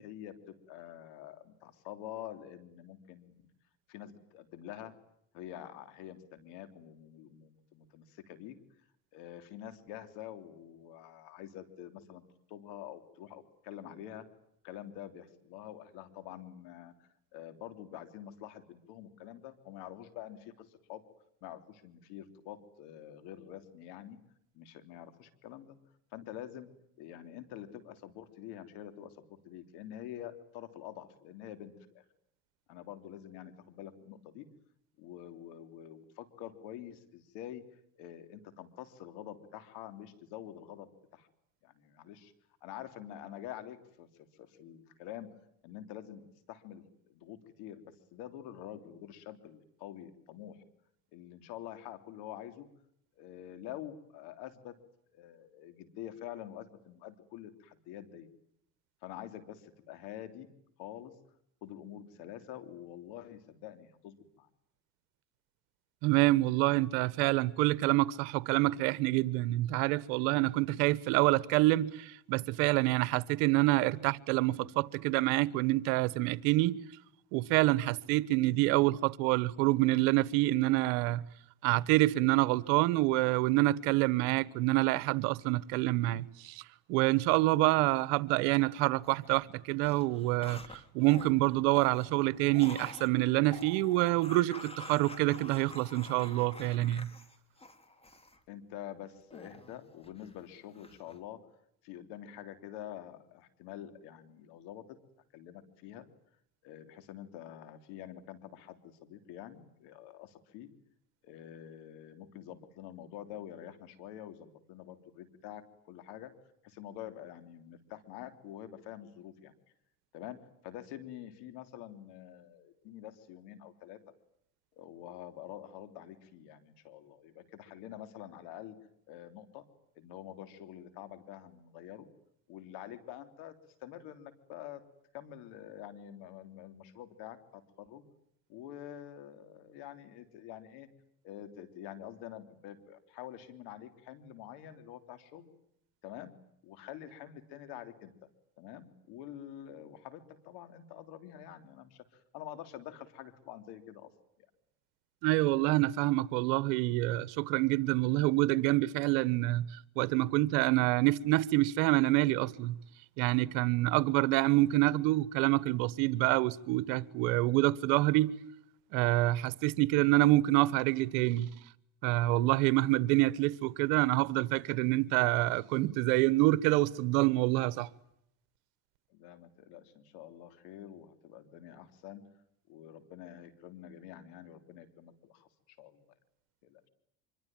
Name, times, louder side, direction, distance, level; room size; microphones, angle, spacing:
voice 1, 0.0-3.5 3.9-5.0 5.3-8.6 9.1-12.2 12.5-14.3 14.6-21.0 21.4-24.2 24.5-25.7 26.1-26.7 27.0-32.0 32.7-34.5 35.0-37.6 38.0-41.3 41.6-42.3 42.6-44.1 44.4-45.3 45.6-46.2 46.5-47.8 48.1-50.6 51.1-52.7 53.2-54.7 55.1-58.3 59.0-60.5 60.8-61.1 61.6-64.5 98.5-101.5 101.8-104.8 105.3-106.1 106.6-110.7 111.2-116.3 116.6-119.5 120.1-124.0 124.8-128.8 129.1-129.7 130.0-132.1 132.5-133.5 133.8-134.8 135.1-138.0 138.5-140.9 141.2-145.5 146.0-146.3 146.6-148.1 148.6-154.1 179.1-182.2 182.7-186.0 186.6-186.9, left 11 dB, 80° left, 3.4 m, -47 dB
voice 2, 66.0-76.8 77.3-81.2 81.6-86.6 86.9-90.6 90.9-97.1 155.2-159.7 160.0-162.8 163.2-168.3 168.9-171.5 172.0-177.9, right 18 dB, 85° right, 1.3 m, -27 dB
sound 1, 88.7-89.4 89.7-98.4 99.3-100.4 100.7-101.2, left 2 dB, 15° left, 3.2 m, -49 dB
25.5 x 24.5 x 8.9 m
supercardioid pair, 100°, 41 cm